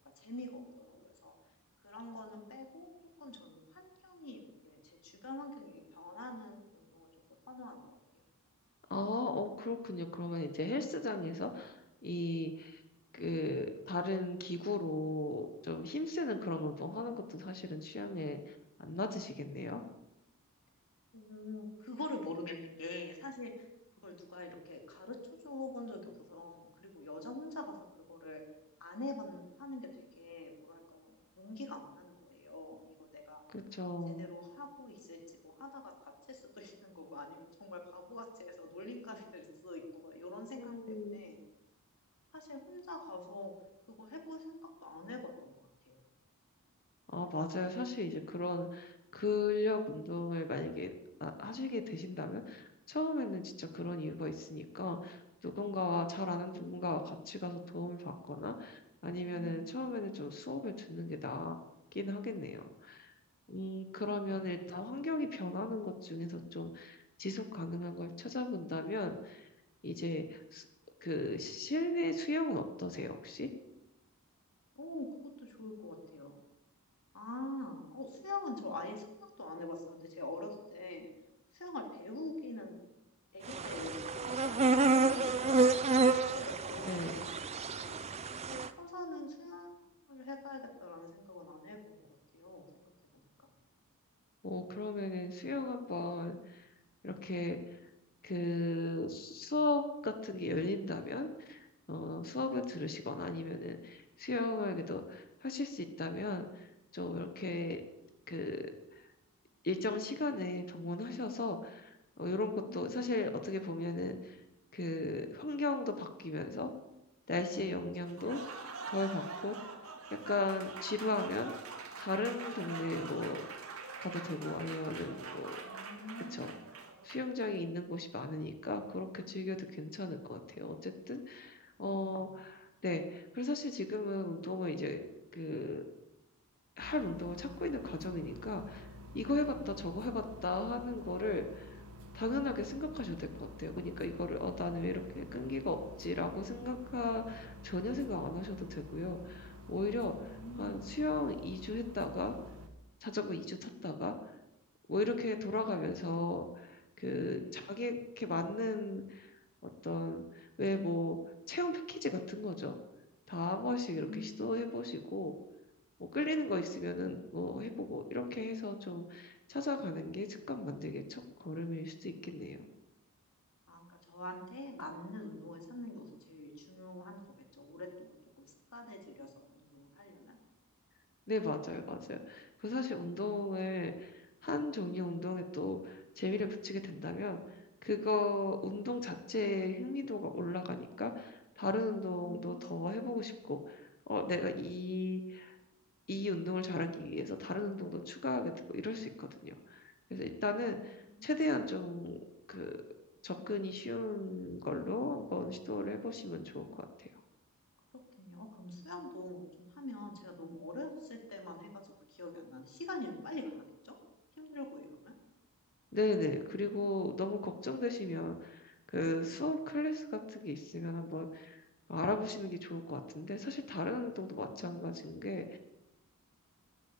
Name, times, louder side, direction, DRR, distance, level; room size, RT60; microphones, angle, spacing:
voice 1, 0.2-1.3 1.8-2.9 3.2-7.1 7.5-8.0 21.1-23.7 24.0-27.8 28.1-28.4 28.8-33.4 34.1-41.4 42.3-43.5 43.9-46.0 59.2-59.6 64.3-64.5 74.7-76.4 77.1-79.0 79.4-81.1 81.5-82.8 83.3-83.9 84.2-88.0 88.5-92.0 92.3-93.5 102.2-102.5 112.5-113.0 117.8-118.1 125.6-126.7 131.8-132.3 139.5-139.7 144.6-144.9 150.3-150.8 157.2-157.7 163.9-164.5 166.3-167.2 173.7-180.4 191.9-192.8 200.6-200.8 201.1-201.4 207.9-214.0 214.4-215.1 219.3-219.4 224.4-225.1, left 2 dB, 70° left, 4 dB, 3.0 m, -46 dB
voice 2, 8.9-11.7 12.0-12.8 13.1-18.4 18.8-19.8 33.5-34.3 40.6-41.2 47.1-50.9 51.2-61.6 61.9-63.1 63.5-69.5 69.8-70.6 71.0-73.5 86.8-87.1 94.4-96.6 97.0-97.6 98.2-101.6 101.9-106.4 106.9-107.8 108.3-108.6 109.6-111.9 112.2-114.4 114.7-116.7 117.3-118.4 118.9-119.6 120.3-121.5 122.0-123.4 124.0-125.5 126.3-126.5 127.0-135.0 135.3-135.8 136.8-138.9 139.1-141.7 142.1-150.3 150.6-152.3 153.0-154.1 154.9-159.3 159.6-161.2 161.5-162.8 163.3-165.3 166.0-172.7 181.3-184.1 184.4-187.4 187.8-193.8 194.1-195.5 196.1-199.8 200.1-202.2 202.5-202.7 203.2-206.7 207.0-207.1 215.9-221.6 221.9-225.6, left 2 dB, 40° left, 8 dB, 1.3 m, -36 dB
sound 1, 83.5-88.7, right 3 dB, 30° right, 0.7 m, -30 dB
Applause, 118.0-127.4, right 4 dB, 70° right, 2.3 m, -45 dB
sound 2, 136.8-152.7, left 1 dB, 85° right, 1.6 m, -50 dB
14.0 x 11.0 x 8.5 m, 0.86 s
head